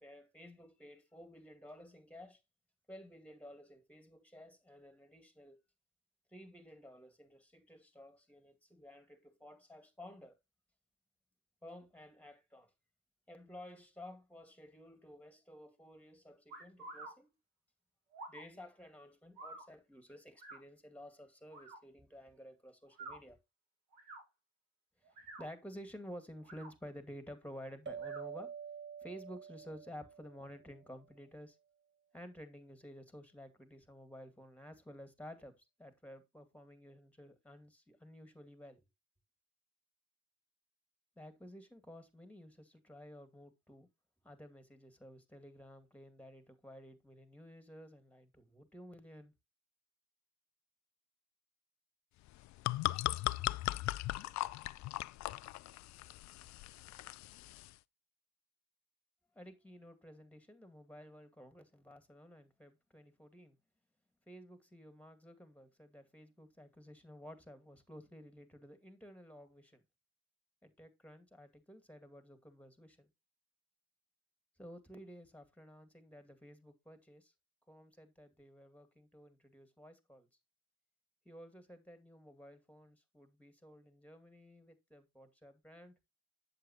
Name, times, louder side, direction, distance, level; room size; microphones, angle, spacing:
voice 1, 0.0-2.4 2.9-5.6 6.3-10.4 11.6-12.7 13.3-17.3 18.3-23.4 25.4-28.5 29.0-31.6 32.1-38.8 41.2-43.9 44.2-49.3 59.3-63.6 64.3-69.8 70.6-73.1 74.6-77.3 77.7-80.3 81.2-86.0, equal, 5° left, 2.2 m, -53 dB
sound 1, 16.5-17.1 18.1-18.4 19.4-19.6 20.4-20.6 21.5-21.8 22.9-23.2 23.9-24.2 25.0-25.5 26.3-26.7 28.0-28.2, right 2 dB, 75° right, 2.9 m, -49 dB
sound 2, 27.9-30.8, right 7 dB, 35° right, 0.9 m, -47 dB
sound 3, 52.3-57.7, left 17 dB, 60° left, 0.4 m, -38 dB
7.9 x 7.7 x 2.9 m
hypercardioid pair, 40°, 32 cm